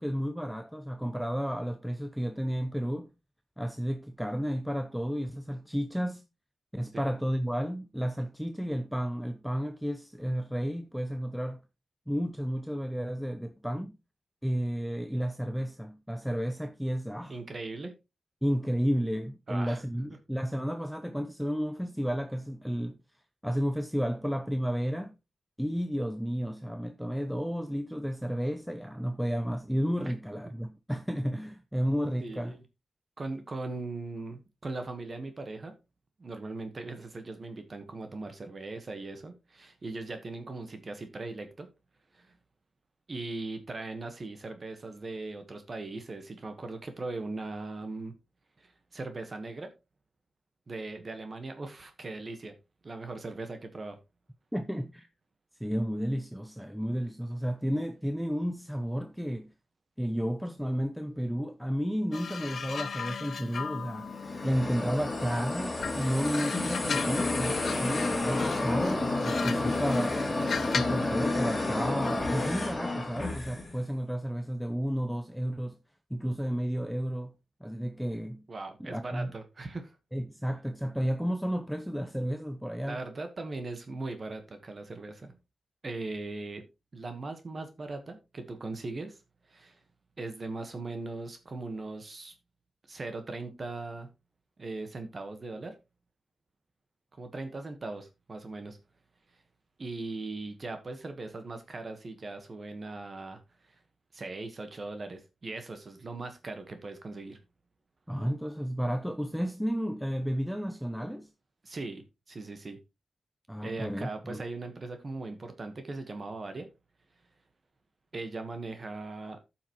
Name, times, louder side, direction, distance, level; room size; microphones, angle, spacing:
voice 1, 0.0-3.1 3.6-6.2 6.7-11.6 12.1-13.9 14.4-17.4 18.4-23.0 23.4-25.1 25.6-32.6 54.5-55.1 55.6-59.5 60.0-64.1 64.4-70.2 70.7-75.8 76.1-77.3 77.6-78.4 78.8-79.3 80.1-83.0 108.1-111.3 113.5-114.4, equal, ahead, 0.6 m, -32 dB
voice 2, 17.3-17.9 19.5-19.8 32.2-32.6 33.2-35.7 36.2-41.7 42.1-42.3 43.1-48.1 48.6-49.7 50.7-52.5 52.8-54.0 78.5-80.0 82.9-85.3 85.8-86.6 86.9-89.2 89.5-89.8 90.2-92.3 92.9-94.1 94.6-95.7 97.2-98.8 99.3-99.4 99.8-103.8 104.1-107.4 111.6-112.8 113.6-116.7 118.1-119.4, right 3 dB, 40° right, 1.2 m, -39 dB
Dragging metal stick on a steel wheel, 62.1-65.4 65.8-71.1 72.0-72.3, left 6 dB, 65° left, 0.4 m, -38 dB
sound 1, 64.0-73.8, left 2 dB, 25° left, 2.6 m, -30 dB
14.5 x 5.8 x 3.0 m
wide cardioid pair, 125°, 0 cm